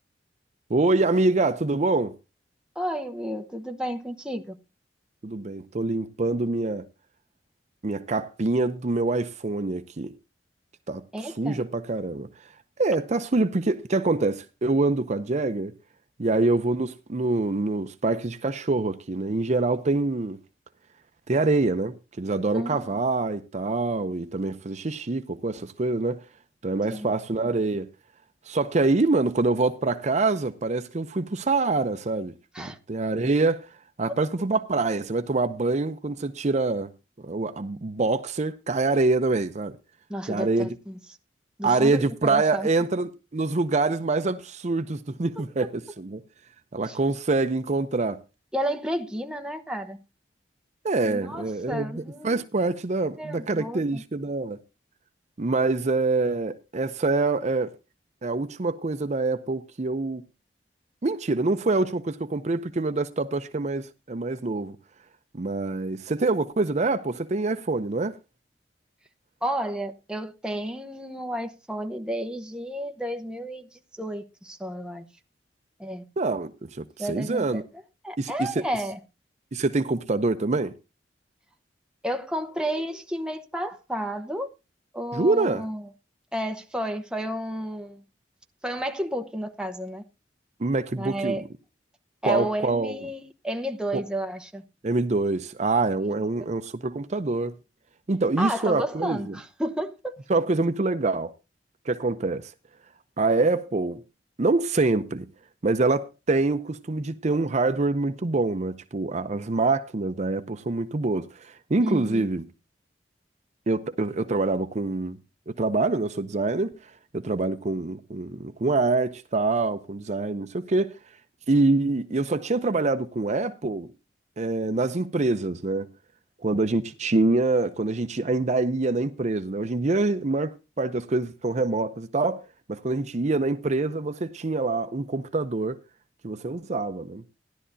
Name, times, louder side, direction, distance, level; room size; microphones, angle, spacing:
voice 1, 0.7-2.2 5.2-6.8 7.8-10.1 10.9-12.3 12.8-15.7 16.2-20.4 21.3-26.2 26.6-27.9 28.5-33.7 34.0-36.9 37.2-39.7 40.3-40.7 41.6-46.2 46.7-48.2 50.8-54.6 55.4-57.7 58.2-60.2 61.0-64.8 65.3-68.2 76.2-77.6 78.2-78.6 79.5-80.7 85.1-85.6 90.6-91.4 92.2-93.0 93.9-94.0 94.8-97.5 98.1-99.4 100.3-101.3 101.9-102.5 103.2-104.0 104.4-105.3 105.6-112.4 113.7-115.2 115.5-116.7 117.1-120.9 121.5-123.9 124.4-125.9 126.4-132.4 132.7-135.8 136.2-137.2, right 3 dB, 40° right, 0.6 m, -25 dB
voice 2, 2.8-4.6 11.1-11.6 22.5-23.1 26.9-27.1 32.5-32.8 40.1-41.0 41.6-42.7 46.9-47.0 48.5-50.0 51.0-52.4 53.2-54.0 69.4-73.7 74.0-75.1 75.8-76.0 77.0-77.6 78.0-79.0 82.0-84.5 84.9-85.9 86.3-88.0 88.6-90.0 91.0-91.4 92.2-94.6 96.0-96.5 98.4-100.1 111.8-112.3, right 1 dB, 5° right, 0.9 m, -31 dB
15.5 x 11.0 x 2.7 m
head